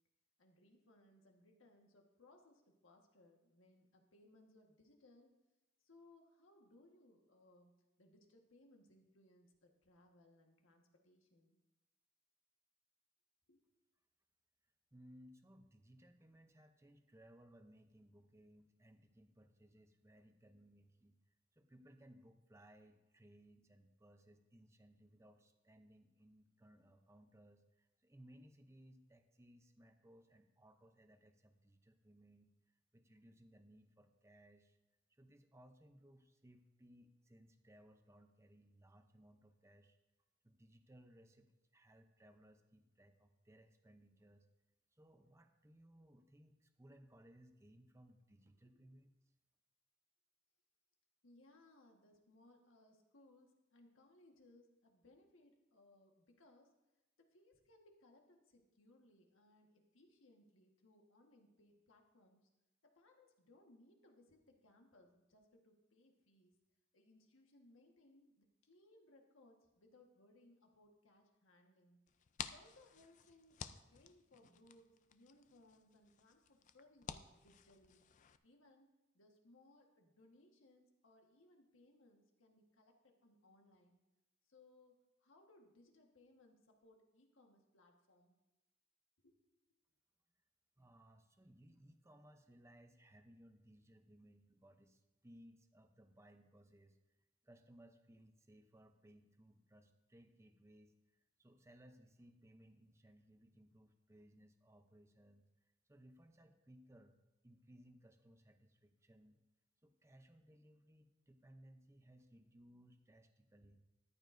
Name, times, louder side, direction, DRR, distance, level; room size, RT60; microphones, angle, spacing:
voice 1, 0.4-5.3 5.8-11.6 13.5-13.6 48.6-48.8 51.2-56.7 57.2-62.5 62.8-66.5 66.9-72.0 72.4-78.0 78.4-84.0 84.5-88.4 89.2-89.4, left 2 dB, 90° left, 2 dB, 1.5 m, -67 dB
voice 2, 14.9-32.5 32.9-34.8 35.1-40.0 40.4-44.5 44.9-49.1 90.8-105.5 105.9-107.2 107.4-109.4 109.8-113.8, right 1 dB, 15° right, 7 dB, 0.7 m, -64 dB
sound 1, 72.1-78.4, left 7 dB, 40° left, 0.4 m, -53 dB
14.0 x 11.0 x 2.6 m, 1.0 s
head